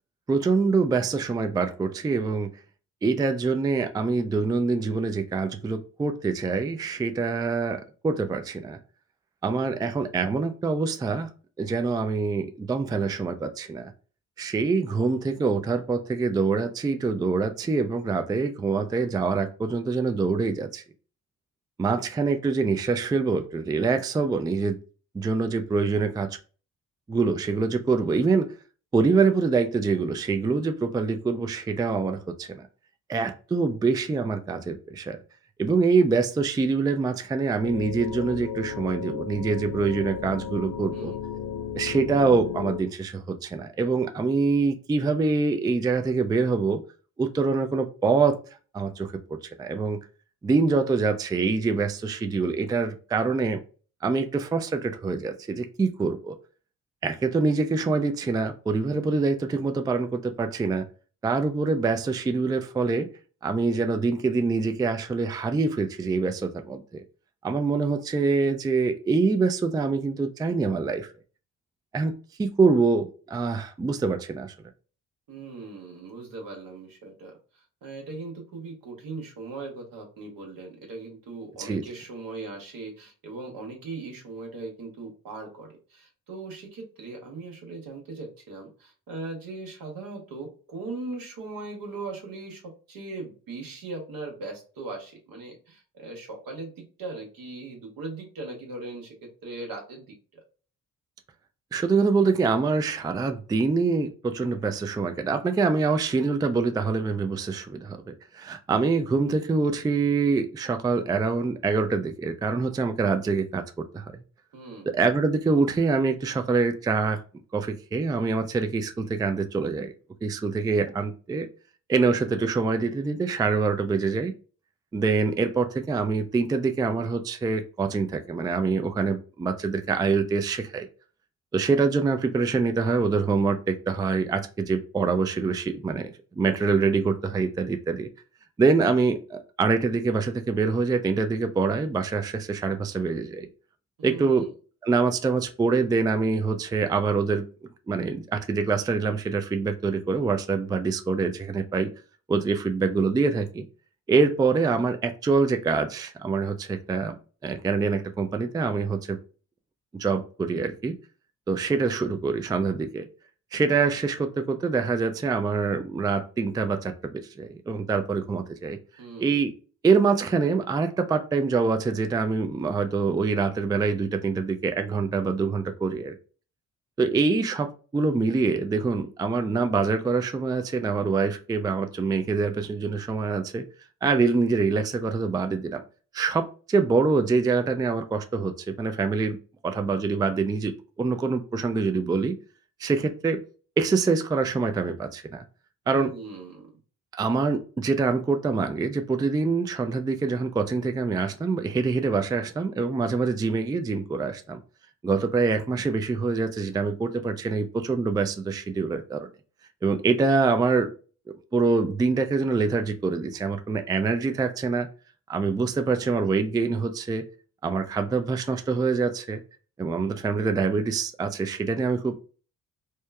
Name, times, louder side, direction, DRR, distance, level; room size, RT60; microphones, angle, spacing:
voice 1, 0.3-2.5 3.0-8.8 9.4-11.3 11.6-13.9 14.4-20.8 21.8-24.8 25.1-26.4 27.1-28.5 28.9-32.6 33.1-35.2 35.6-41.1 41.8-46.8 47.2-48.4 48.7-50.0 50.4-53.6 54.0-56.4 57.0-60.9 61.2-63.1 63.4-67.0 67.4-71.1 71.9-74.6 81.6-81.8 101.7-113.6 113.9-114.1 114.9-117.2 117.5-119.9 120.2-121.5 121.9-124.3 124.9-130.9 131.5-138.1 138.6-143.5 144.0-144.5 144.8-147.4 147.9-151.9 152.3-153.6 154.1-157.2 157.4-159.2 160.0-161.0 161.5-163.1 163.5-168.8 169.2-169.5 169.8-176.1 177.0-183.6 184.0-185.8 186.1-189.4 189.6-192.4 192.8-193.4 193.8-195.4 195.9-196.2 197.1-204.6 205.0-209.3 209.8-210.9 211.5-214.9 215.3-217.2 217.6-219.4 219.8-222.2, right 4 dB, 10° right, 7 dB, 0.3 m, -25 dB
sound 1, 37.6-42.8, left 8 dB, 60° left, 0.5 m, -34 dB
voice 2, 75.3-100.4 114.5-114.9 144.0-144.5 169.0-169.3 195.8-196.7, right 3 dB, 75° right, 1 dB, 1.1 m, -39 dB
2.9 x 2.0 x 2.3 m, 0.37 s
supercardioid pair, 55°, 35 cm